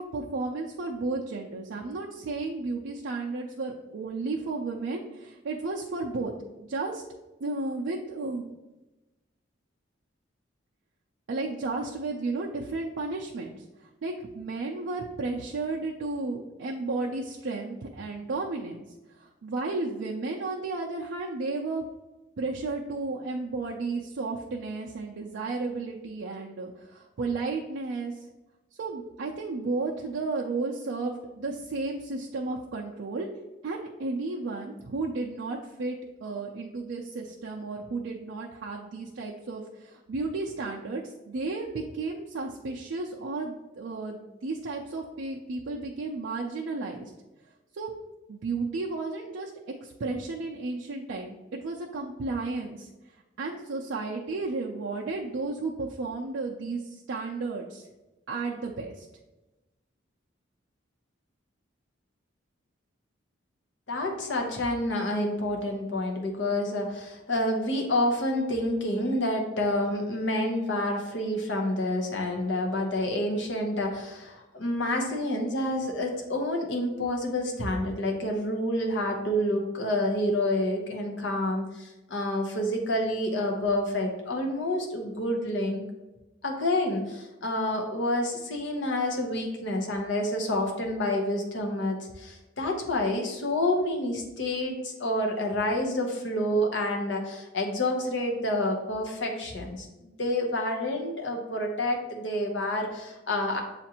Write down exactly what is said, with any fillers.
performance for both genders. I'm not saying beauty standards were only for women, it was for both. Just uh, with uh, like just with you know different punishments. Like men were pressured to embody strength and dominance, while women on the other hand, they were pressured to embody softness and desirability and uh, politeness. So I think both the roles served the same system of control, and anyone who did not fit uh, into this system, or who did not have these types of beauty standards, they became suspicious, or uh, these types of pe- people became marginalized. So beauty wasn't just expression in ancient time, it was a compliance, and society rewarded those who performed uh, these standards at the best. That's such an uh, important point because uh, uh, we often thinking that um, men were free from this, and uh, but the ancient uh, Macedonians has its own impossible standard. Like a rule had to look uh, heroic and calm, uh, physically uh, perfect, almost good link. Again, uh, was seen as a weakness unless softened by wisdom. It's, that's why so many states or rise the flow and uh, exaggerate the perfections. They weren't uh, protect, they were uh,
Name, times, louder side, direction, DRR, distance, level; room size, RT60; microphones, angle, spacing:
voice 1, 0.0-6.3 6.6-7.0 7.4-8.5 11.3-13.6 14.0-18.8 19.4-21.8 22.4-28.1 28.8-33.3 33.6-47.1 47.8-47.9 48.3-49.5 49.8-51.4 51.6-52.9 53.4-57.8 58.3-59.1, right 3 dB, 70° right, -2 dB, 0.4 m, -33 dB
voice 2, 63.9-85.8 86.4-103.6, left 1 dB, 65° left, 2 dB, 0.8 m, -28 dB
7.2 x 2.5 x 2.8 m, 1.0 s
head